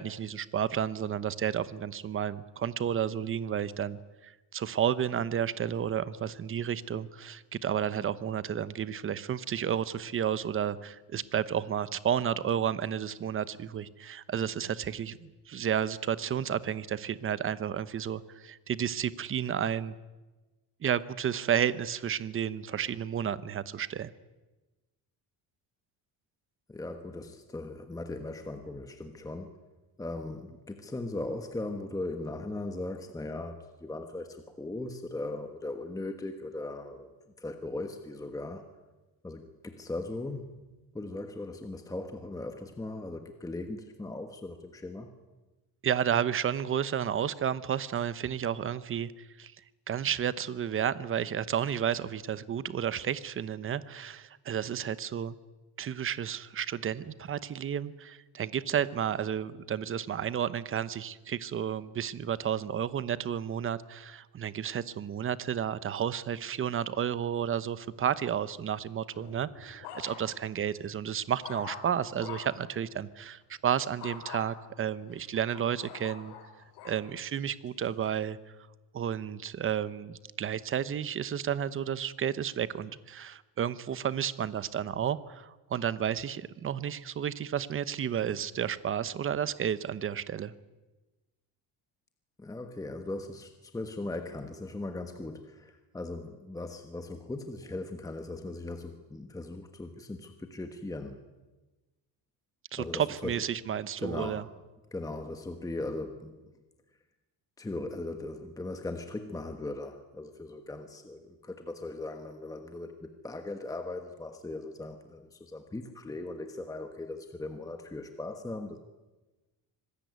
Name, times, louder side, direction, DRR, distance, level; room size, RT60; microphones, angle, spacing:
voice 1, 0.0-19.9 20.8-24.1 45.8-49.5 49.9-55.3 55.8-76.3 76.8-78.4 78.9-90.5 102.7-104.4, right 9 dB, 30° right, 15 dB, 0.9 m, -32 dB
voice 2, 26.7-29.5 30.0-37.1 37.4-38.6 39.2-40.6 40.9-45.1 92.4-101.2 102.8-103.4 104.0-104.5 104.9-106.4 107.6-118.8, left 2 dB, 10° left, 6 dB, 1.3 m, -38 dB
Yorkshire's terrier bark, 69.1-70.5 71.0-72.6 74.0-74.4 75.1-77.0 77.7-78.0, left 7 dB, 85° left, 7.1 m, -45 dB
25.5 x 20.5 x 9.5 m, 1.2 s
cardioid pair, 160°, 41 cm